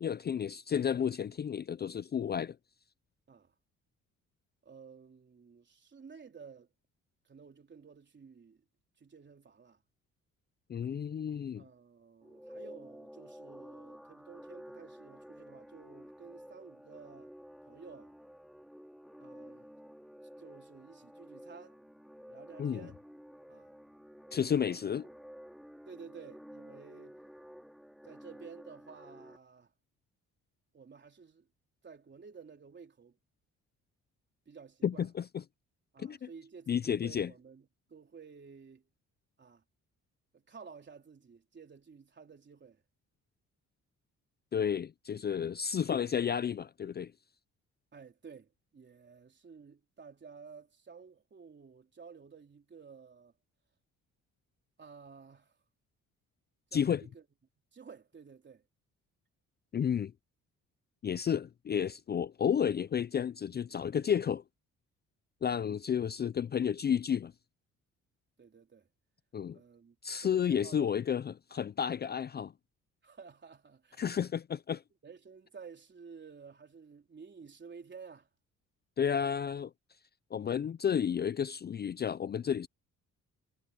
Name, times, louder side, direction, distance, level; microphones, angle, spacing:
voice 1, 0.0-2.6 10.7-11.6 22.6-22.9 24.3-25.1 34.8-35.1 36.0-36.3 36.7-37.3 44.5-47.1 56.7-57.0 59.7-60.1 61.0-64.4 65.4-67.3 69.3-69.6 70.0-72.5 74.0-74.8 79.0-79.7 80.3-82.7, left 8 dB, 35° left, 0.5 m, -31 dB
voice 2, 4.6-6.7 7.2-8.6 9.0-9.8 11.6-17.3 17.6-18.1 19.2-19.7 20.4-21.8 22.3-23.0 23.5-23.7 24.4-24.8 25.9-27.2 28.0-29.7 30.7-31.5 31.8-33.2 34.5-35.1 35.9-38.9 39.4-39.6 40.3-42.8 47.9-53.3 54.8-55.5 56.7-57.3 57.7-58.7 68.4-68.9 69.5-70.9 73.0-74.1 75.0-78.3, right 5 dB, 35° right, 3.9 m, -53 dB
sound 1, 12.2-29.4, equal, ahead, 3.6 m, -52 dB
cardioid pair, 90°, 30 cm